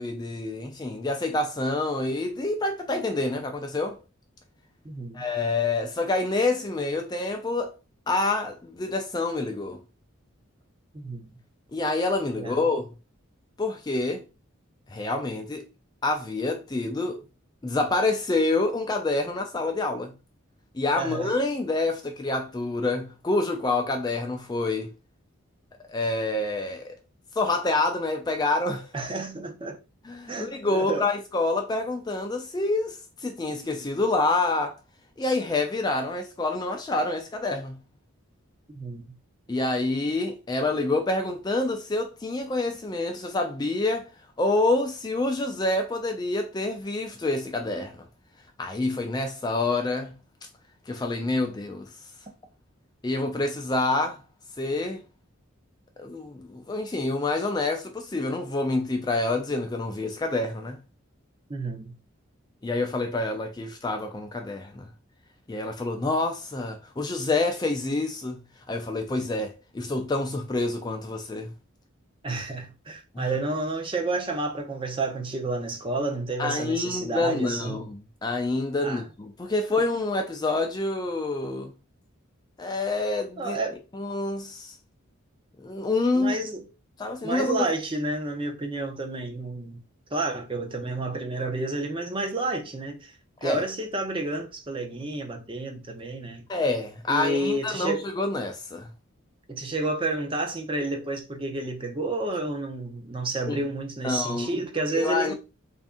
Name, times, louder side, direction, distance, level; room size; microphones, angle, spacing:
voice 1, 0.0-4.0 5.1-7.7 8.1-9.8 11.7-12.9 13.6-14.2 14.9-15.7 16.0-17.2 17.6-20.1 20.7-24.9 25.9-27.0 27.3-28.9 30.0-34.8 35.2-37.8 39.5-44.1 44.4-48.1 48.6-50.2 50.9-51.9 53.0-54.2 54.6-55.0 56.0-60.8 62.6-64.9 65.5-71.5 73.1-73.4 76.4-81.7 82.6-83.6 83.9-84.8 85.6-86.3 87.0-87.6 93.4-93.6 96.5-98.9 103.5-103.6 104.0-104.5 104.9-105.3, left 2 dB, 20° left, 0.3 m, -27 dB
voice 2, 4.8-5.3 10.9-11.3 12.4-12.5 20.9-21.3 28.9-29.8 30.3-31.1 38.7-39.1 61.5-62.0 72.2-77.8 78.8-79.0 83.4-83.8 86.1-86.6 87.2-89.8 90.1-93.1 93.4-96.5 97.1-98.1 99.5-105.3, right 2 dB, 25° right, 0.6 m, -30 dB
3.4 x 2.6 x 3.5 m
head